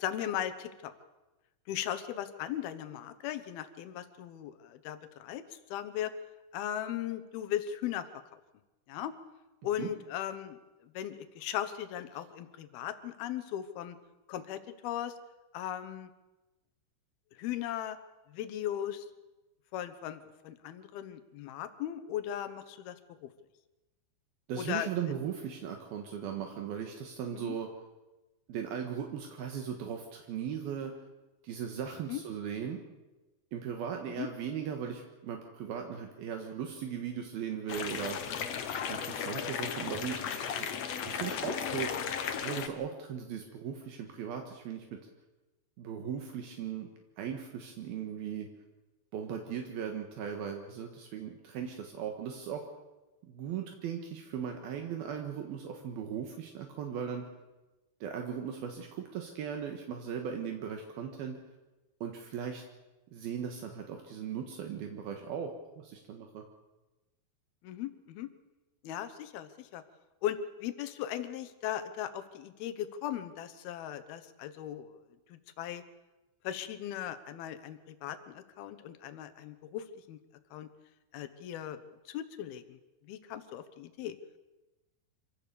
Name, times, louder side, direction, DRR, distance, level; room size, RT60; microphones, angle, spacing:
voice 1, 0.0-0.9 1.7-6.1 6.5-8.0 8.9-9.1 9.6-10.6 10.9-14.0 14.3-15.1 15.5-16.1 17.4-18.0 18.3-19.1 19.7-23.0 23.2-23.3 24.6-24.9 27.3-27.6 32.1-32.2 34.2-34.3 67.6-68.3 68.8-69.8 70.2-74.9 75.3-75.8 76.4-80.2 80.5-80.7 81.1-81.8 82.1-82.8 83.1-84.2, left 11 dB, 80° left, 10 dB, 3.1 m, -37 dB
voice 2, 24.5-27.7 28.5-30.9 31.4-32.8 33.5-38.2 38.9-40.7 41.0-42.1 42.3-45.0 45.8-46.9 47.2-48.5 49.1-52.7 53.2-57.2 58.0-61.4 62.0-62.6 63.1-66.4, right 8 dB, 75° right, 3 dB, 3.4 m, -38 dB
sound 1, 37.7-42.7, left 7 dB, 60° left, 1.9 m, -35 dB
26.0 x 17.0 x 6.9 m, 1.1 s
omnidirectional pair, 4.5 m